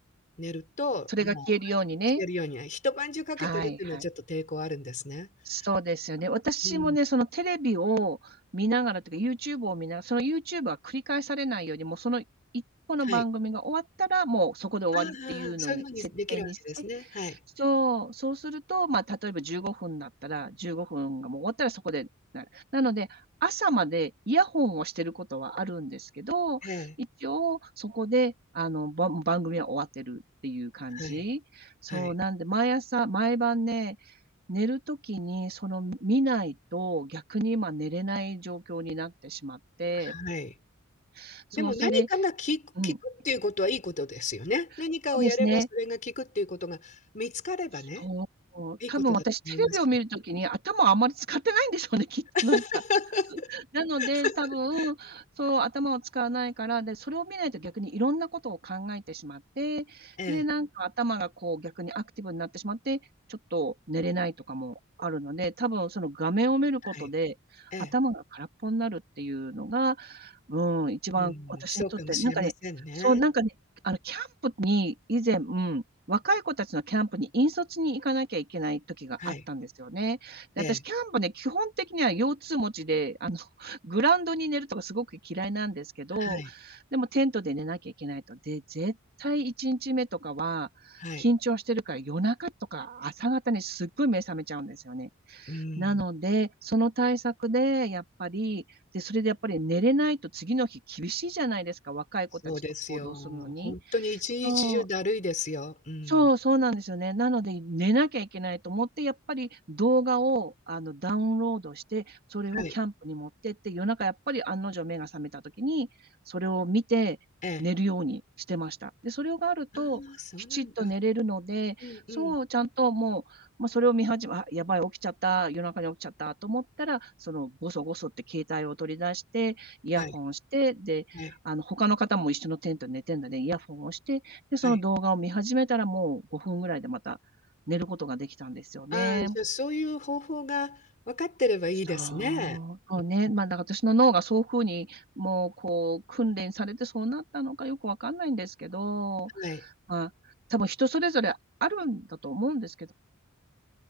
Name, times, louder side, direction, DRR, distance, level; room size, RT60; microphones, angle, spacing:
voice 1, 0.4-1.5 2.2-5.7 6.6-7.0 13.0-13.2 14.9-17.4 26.6-26.9 30.9-31.2 31.9-32.1 40.0-40.6 41.5-48.1 48.8-49.8 52.3-53.5 54.0-54.4 54.7-54.9 60.2-60.4 66.8-67.1 67.7-67.9 71.2-73.3 79.2-79.4 80.6-80.8 86.1-86.5 91.0-91.3 95.5-96.0 102.4-106.2 112.5-112.7 117.4-117.6 119.7-120.9 121.8-122.4 130.0-130.2 131.1-131.3 134.6-134.8 138.9-142.6 149.4-149.6, left 3 dB, 40° left, 5.3 m, -32 dB
voice 2, 1.1-2.2 3.4-4.0 5.5-12.2 12.9-15.8 16.3-16.6 17.6-22.1 22.3-26.6 27.2-34.0 34.5-40.1 41.2-42.1 42.8-43.0 45.1-45.7 48.0-48.3 48.5-52.6 53.3-63.0 63.3-67.6 67.9-72.5 73.0-73.5 73.8-75.8 76.1-86.4 86.9-88.9 89.2-98.6 98.9-102.4 102.9-103.7 104.4-104.8 106.1-115.9 116.3-117.2 117.6-118.2 118.5-120.0 120.5-121.7 122.2-137.2 137.7-139.3 142.0-149.3 149.9-150.1 150.5-152.9, right 2 dB, 50° right, 2.3 m, -29 dB
open air
head